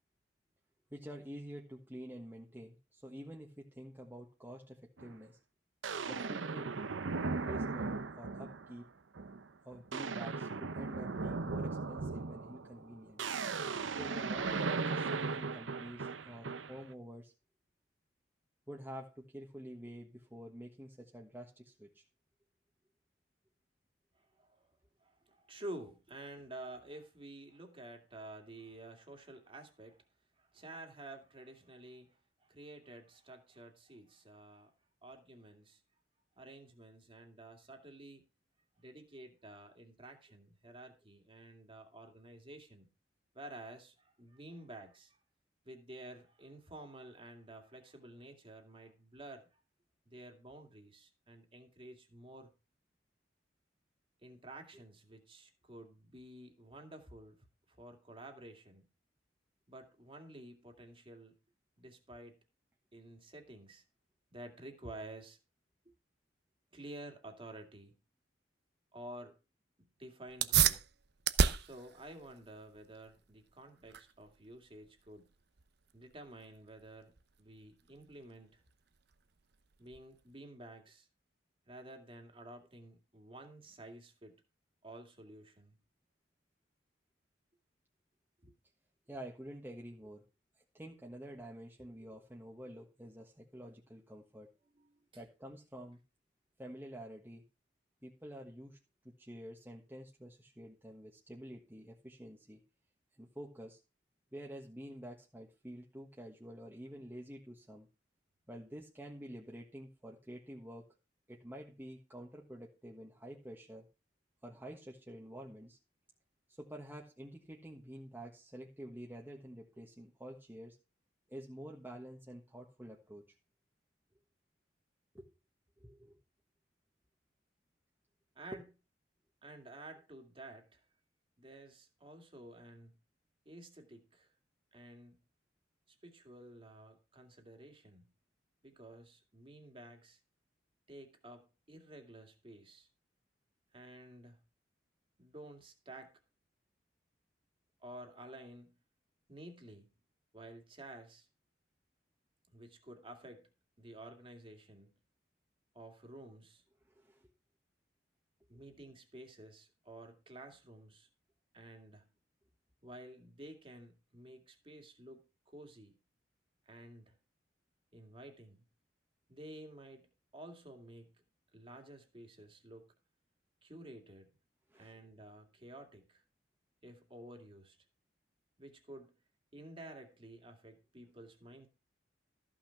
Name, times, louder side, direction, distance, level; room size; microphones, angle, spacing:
voice 1, 0.9-5.4 6.1-6.8 7.2-8.9 9.6-13.2 13.9-17.3 18.7-22.0 89.1-90.2 90.7-94.5 95.1-96.0 96.6-97.4 98.0-98.8 99.0-102.6 103.2-103.8 104.3-107.9 108.5-110.9 111.3-113.9 114.4-115.8 116.6-120.8 121.3-123.2 125.1-125.3 125.8-126.2 128.5-128.6 156.9-157.3 174.7-174.9, equal, 10° right, 1.3 m, -49 dB
sound 1, 5.0-5.1 5.8-8.7 9.1-9.4 9.7-16.8, right 4 dB, 90° right, 0.7 m, -37 dB
voice 2, 24.1-24.7 25.0-30.0 30.4-34.7 35.0-35.8 36.4-38.2 38.8-42.9 43.3-45.2 45.6-49.6 50.1-52.5 54.2-58.8 59.7-61.3 61.8-62.4 62.9-63.8 64.3-65.4 65.9-66.0 66.7-68.0 68.9-69.4 69.8-70.9 71.6-75.3 75.9-77.1 77.4-78.6 79.8-81.1 81.7-84.4 84.8-85.8 88.4-88.5 94.7-95.0 128.4-128.6 129.4-130.9 131.4-132.9 133.5-134.3 134.7-135.2 135.9-138.1 138.6-140.2 140.9-142.9 143.7-144.4 145.2-146.1 147.8-148.8 149.3-150.0 150.3-151.3 152.5-153.5 153.8-155.0 155.7-156.6 158.5-161.1 161.5-162.2 162.8-166.0 166.7-167.2 167.9-168.6 169.3-170.1 170.3-171.1 171.5-172.9 173.6-174.3 174.7-176.2 176.8-177.8 178.6-179.1 179.5-181.7, right 1 dB, 30° right, 2.2 m, -51 dB
sound 2, 70.3-80.3, right 7 dB, 60° right, 0.8 m, -36 dB
14.0 x 6.2 x 5.8 m
head